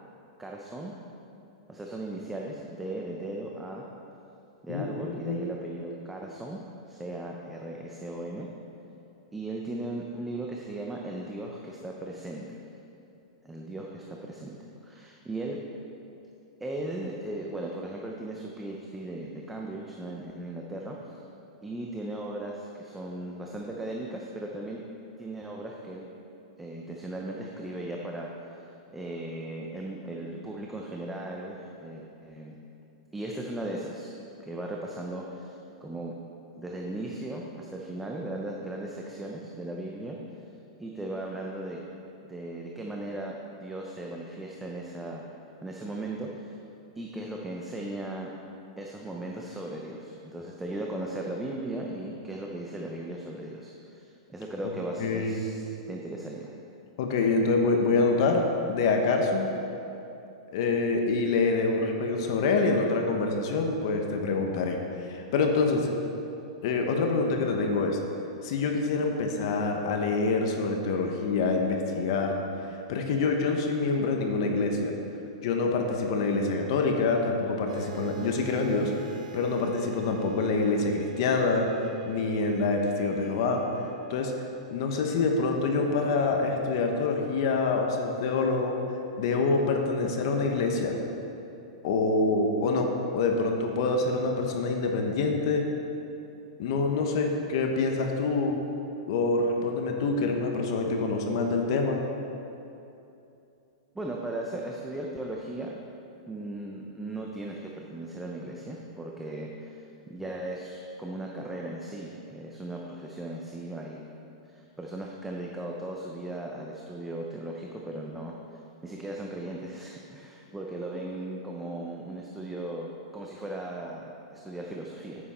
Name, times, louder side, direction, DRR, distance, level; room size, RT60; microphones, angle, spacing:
voice 1, 0.4-0.9 1.7-3.9 4.6-6.6 6.9-8.5 9.3-12.5 13.4-14.6 14.8-15.6 16.6-21.2 21.6-24.8 25.2-26.1 26.6-28.3 28.9-32.6 33.1-34.1 34.4-36.1 36.6-40.2 40.8-41.8 42.3-45.3 45.6-46.6 47.0-48.3 48.8-56.5 103.9-105.7 106.3-109.8 110.1-114.0 114.4-122.9 123.1-125.2, right 1 dB, 5° right, -1 dB, 0.5 m, -37 dB
voice 2, 4.7-5.4 55.0-55.4 57.0-59.5 60.5-64.8 65.1-65.9 66.6-68.0 68.4-72.4 72.9-74.9 75.4-81.7 82.1-83.6 84.1-84.3 84.7-88.7 89.2-90.9 91.8-95.6 96.6-98.6 99.1-102.0, left 3 dB, 50° left, 3 dB, 1.0 m, -26 dB
sound 1, 77.7-85.4, right 10 dB, 80° right, 0.5 m, -44 dB
9.6 x 8.1 x 4.3 m, 2.8 s
supercardioid pair, 165°, 3 cm